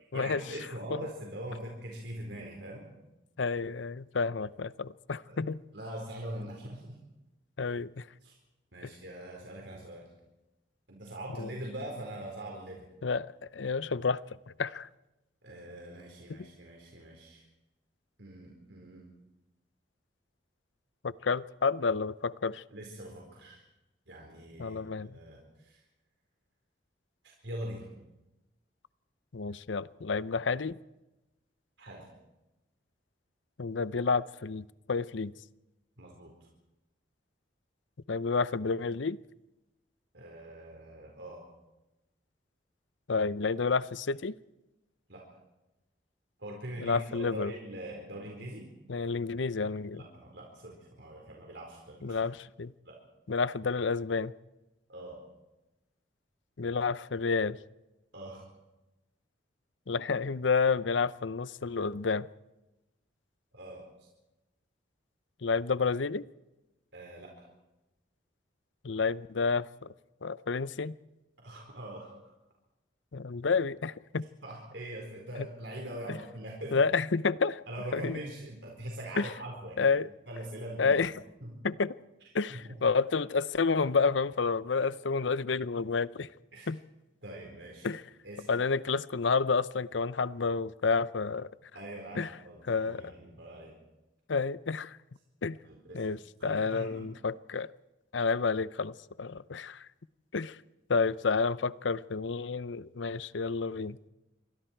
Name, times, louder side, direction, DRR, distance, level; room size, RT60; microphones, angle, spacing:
voice 1, 0.1-2.9 5.3-5.4 5.7-7.0 8.2-8.4 8.7-10.0 10.9-12.8 15.4-17.5 18.2-19.1 22.7-23.6 24.1-24.8 25.1-25.8 27.2-27.9 31.8-32.1 36.0-36.3 40.1-41.4 45.1-45.2 46.4-48.7 49.9-52.2 52.8-53.0 54.9-55.2 58.1-58.4 63.5-63.8 66.9-67.5 71.4-72.1 74.4-76.8 77.7-79.9 80.3-80.9 81.4-81.6 82.5-82.8 86.5-86.7 87.2-87.9 88.2-88.5 91.7-93.7 95.6-96.0 96.4-97.0, right 1 dB, 70° right, 0 dB, 4.5 m, -42 dB
voice 2, 3.4-5.6 7.6-8.0 11.4-11.5 13.0-13.3 13.5-14.2 14.6-14.9 21.0-22.6 24.6-25.2 29.3-30.8 33.6-35.3 38.1-39.2 43.1-44.4 46.8-47.5 48.9-50.0 52.0-52.7 53.3-54.3 56.6-57.6 59.9-62.3 65.4-66.2 68.8-69.7 70.2-70.9 73.1-74.3 76.1-76.2 76.7-77.6 77.9-78.2 79.2-79.3 79.8-80.1 80.8-81.1 81.6-81.9 82.3-86.3 86.7-86.8 87.8-88.0 88.5-91.5 92.2-92.3 92.7-93.1 94.3-95.0 95.4-95.6 95.9-97.7 98.1-99.9 100.3-100.6 100.9-104.0, left 4 dB, 85° left, 17 dB, 0.7 m, -30 dB
27.5 x 23.5 x 4.6 m, 0.98 s
head